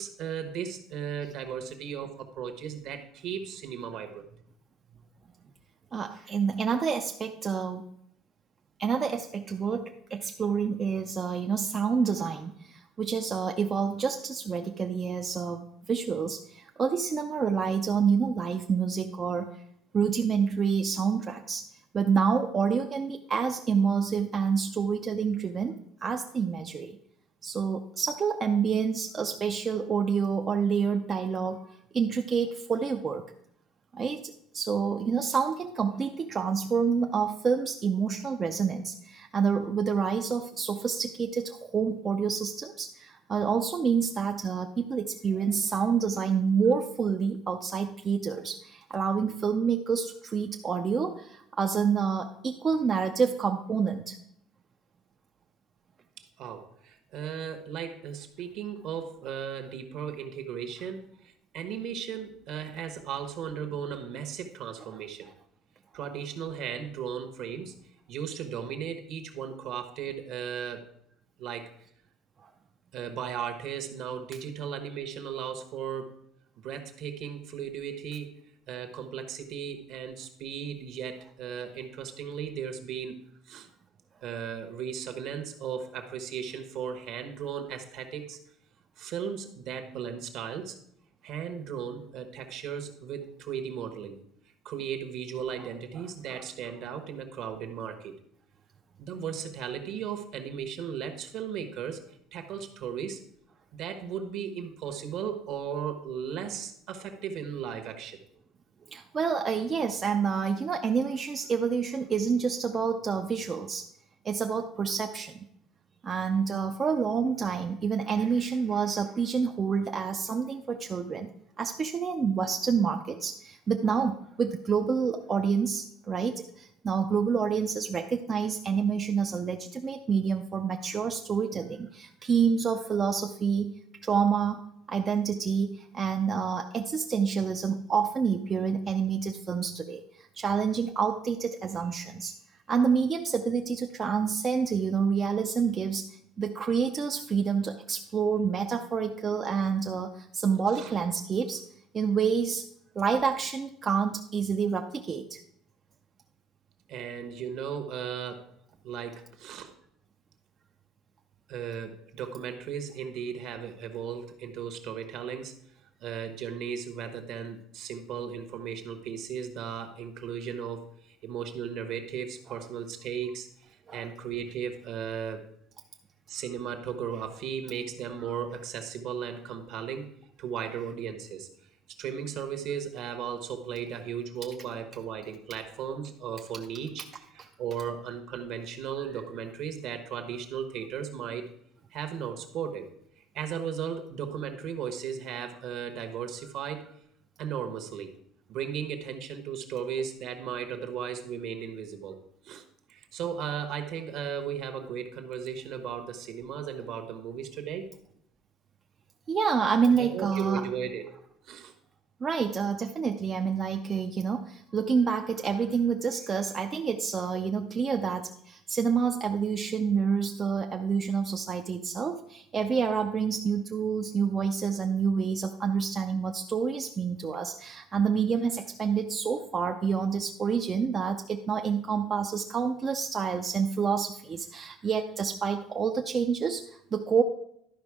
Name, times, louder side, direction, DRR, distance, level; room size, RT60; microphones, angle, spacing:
voice 1, 0.0-4.3 56.2-61.1 61.5-65.3 65.9-67.8 68.1-70.9 71.4-71.7 72.9-76.2 76.6-78.3 78.7-83.2 83.5-83.7 84.2-88.4 89.0-90.8 91.2-94.2 94.6-98.1 99.0-102.0 102.3-103.2 103.7-108.2 150.7-150.9 156.9-158.5 158.8-159.7 161.5-165.6 166.0-175.4 176.3-180.1 180.4-181.5 181.9-187.0 187.3-191.5 191.9-192.9 193.3-196.8 197.4-198.1 198.5-202.2 202.4-202.6 202.9-207.9 209.9-211.1 211.4-211.7, right 8 dB, 55° right, 5 dB, 1.1 m, -36 dB
voice 2, 5.9-7.9 8.8-19.5 19.9-21.7 21.9-27.0 27.4-31.7 31.9-33.2 33.9-54.2 96.0-96.1 96.3-96.4 108.9-113.9 114.2-115.5 116.0-121.3 121.6-134.6 134.9-142.3 142.7-146.1 146.4-151.6 151.9-152.7 153.0-155.4 173.9-174.1 209.3-210.7 212.2-237.2, right 6 dB, 25° right, 3 dB, 0.4 m, -28 dB
11.5 x 5.2 x 4.8 m, 0.72 s
cardioid pair, 160°, 0 cm